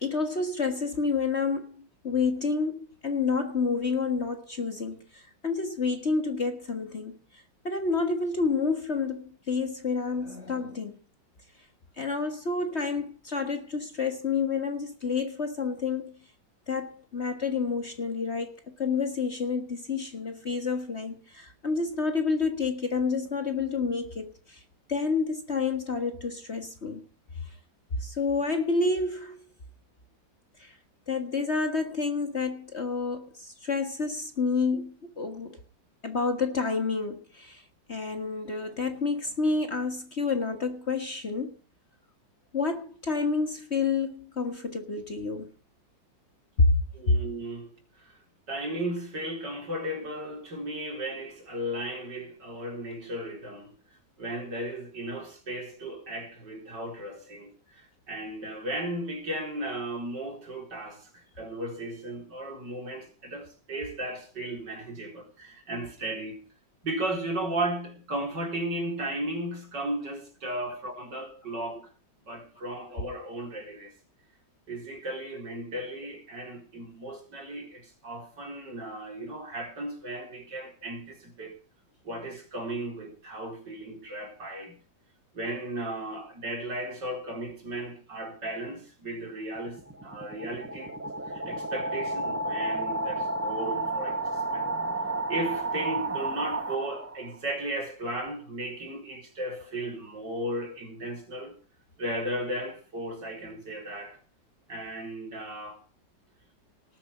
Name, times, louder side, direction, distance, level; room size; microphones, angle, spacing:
voice 1, 0.0-7.2 7.6-11.0 12.0-16.2 16.7-24.6 24.9-27.0 28.0-29.4 30.6-30.7 31.1-35.6 36.0-37.6 37.9-41.5 42.5-45.5 46.6-46.7 72.9-73.0, left 4 dB, 35° left, 1.7 m, -29 dB
voice 2, 46.9-48.2 48.5-53.7 54.2-66.4 66.8-71.9 72.3-73.9 74.7-81.6 82.0-84.8 85.3-90.9 91.3-94.7 95.3-101.5 102.0-104.2 104.7-105.8, right 1 dB, 65° right, 4.7 m, -35 dB
sound 1, 89.6-97.3, right 2 dB, 20° right, 0.3 m, -32 dB
19.5 x 8.1 x 5.5 m
omnidirectional pair, 2.0 m